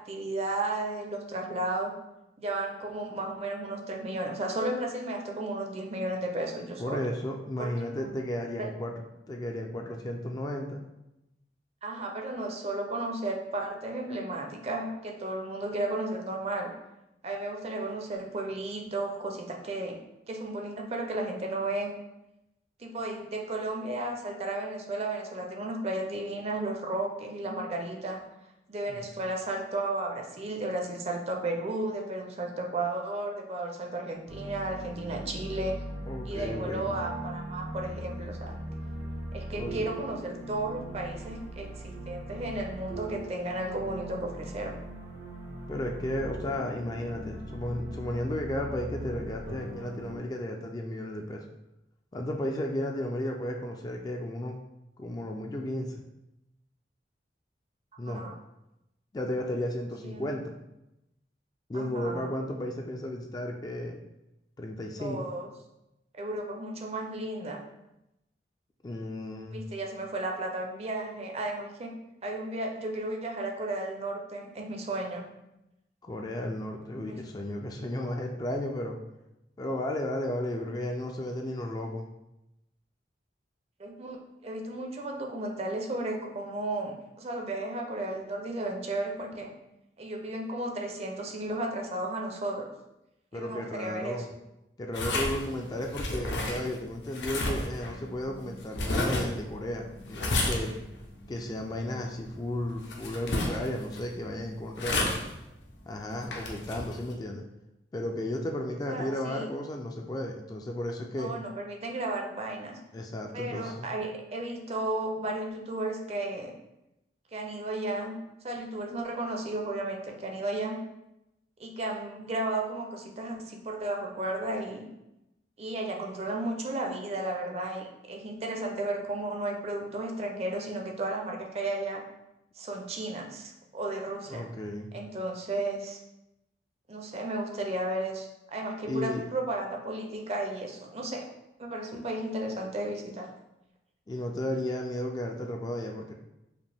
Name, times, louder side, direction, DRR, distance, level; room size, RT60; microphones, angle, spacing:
voice 1, 0.0-1.9 2.4-7.1 7.6-7.7 8.6-8.7 11.8-16.7 17.2-20.0 20.3-21.9 22.8-28.2 28.7-35.8 36.2-38.5 39.3-44.8 58.0-58.4 60.0-60.3 61.7-62.3 65.0-65.5 66.2-67.6 69.5-72.0 72.2-75.3 76.9-77.2 83.8-89.5 90.0-92.7 93.3-94.3 108.9-109.5 111.2-112.8 113.3-116.5 117.3-120.8 121.6-124.9 125.6-132.0 132.6-134.4 134.9-136.0 136.9-141.3 141.6-143.3, right 2 dB, 35° right, 2 dB, 0.5 m, -34 dB
voice 2, 6.8-9.0 9.3-10.8 28.9-29.0 36.1-36.9 39.5-39.9 45.7-51.4 52.1-54.6 55.0-56.0 58.0-58.2 59.1-60.5 61.7-64.0 64.6-65.2 68.8-69.6 76.0-79.0 79.6-82.1 93.3-94.3 94.8-100.7 101.3-105.1 105.9-107.4 107.9-111.3 112.9-113.9 134.3-134.9 138.9-139.2 141.9-142.0 144.1-146.1, left 1 dB, 20° left, 2 dB, 0.3 m, -34 dB
sound 1, 34.3-50.2, right 1 dB, 85° right, 0.9 m, -40 dB
sound 2, 94.9-107.1, left 1 dB, 75° left, 0.7 m, -33 dB
5.0 x 2.5 x 3.3 m, 0.90 s
head